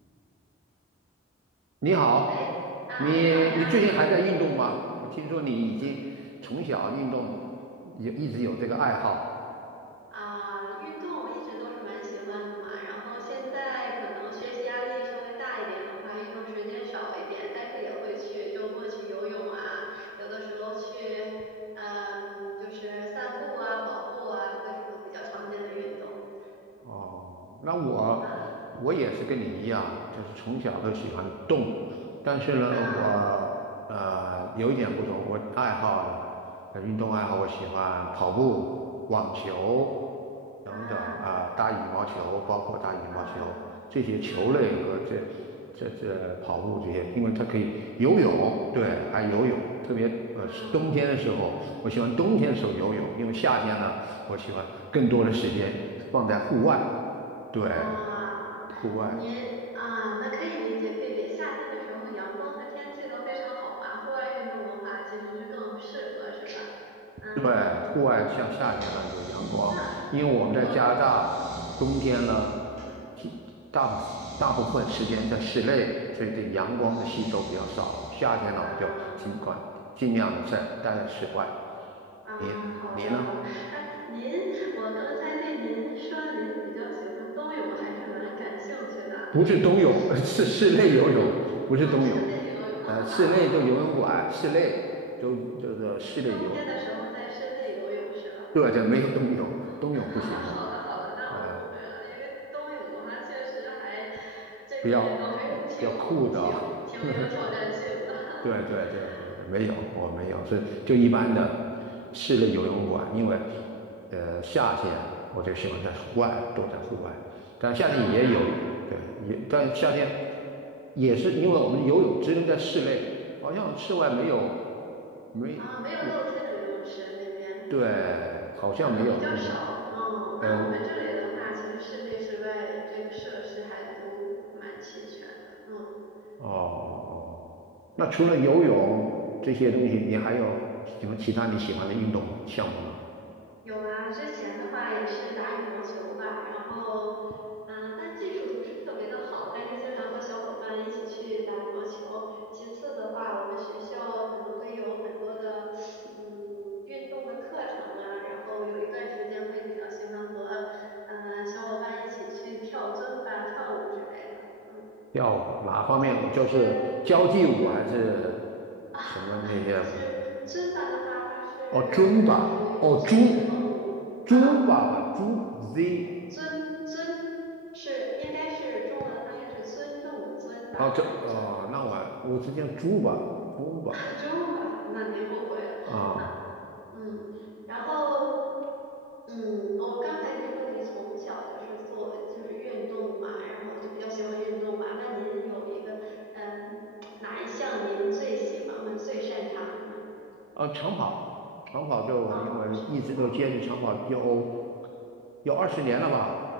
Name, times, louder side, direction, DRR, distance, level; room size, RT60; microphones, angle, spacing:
voice 1, 1.8-2.4 3.0-4.8 5.1-7.4 7.9-9.3 26.8-28.3 28.8-32.0 32.2-33.5 33.9-36.2 36.7-38.7 39.1-39.9 40.7-43.6 43.9-45.4 45.7-55.8 56.1-56.9 57.5-57.9 58.8-59.2 67.4-69.8 70.1-71.4 71.8-72.6 73.2-73.3 73.7-74.1 74.4-79.6 80.0-81.6 82.4-82.6 82.9-83.3 89.3-91.3 91.7-92.2 92.9-94.8 95.2-96.6 98.5-100.5 101.3-101.6 104.8-105.1 105.8-106.6 107.0-107.3 108.4-113.6 114.1-118.6 118.9-120.2 121.0-123.1 123.4-124.5 125.3-125.7 126.0-126.2 127.7-129.5 130.4-130.7 136.4-137.4 138.0-139.0 139.4-143.0 165.1-166.7 167.0-168.4 169.2-170.0 171.7-172.6 172.8-173.3 174.3-176.1 180.8-183.3 183.6-184.0 185.8-186.3 200.6-201.2 201.7-204.5 205.4-206.4, right 3 dB, 80° right, 5 dB, 0.5 m, -26 dB
voice 2, 2.9-3.8 10.1-21.3 21.7-26.1 28.2-28.4 32.7-33.1 40.7-41.3 43.1-43.6 44.3-44.6 50.5-50.8 57.7-66.7 67.2-67.8 69.7-69.9 70.6-70.8 78.6-79.3 82.2-89.7 90.6-91.3 91.8-93.7 96.3-98.5 99.6-109.3 117.9-118.4 125.5-127.7 128.8-135.9 136.8-137.0 137.9-138.1 143.6-147.2 147.7-164.9 166.0-166.8 167.6-167.8 168.9-174.0 174.3-174.6 176.3-177.2 177.7-181.2 183.9-186.3 186.9-187.4 187.7-188.4 189.3-196.8 197.2-200.0 202.3-203.3, right 1 dB, 60° right, -4 dB, 2.1 m, -34 dB
sound 1, 68.6-70.3 70.9-72.9 73.7-75.6 76.8-78.4, right 1 dB, 40° right, 1.9 m, -41 dB
8.1 x 6.9 x 6.5 m, 2.9 s
head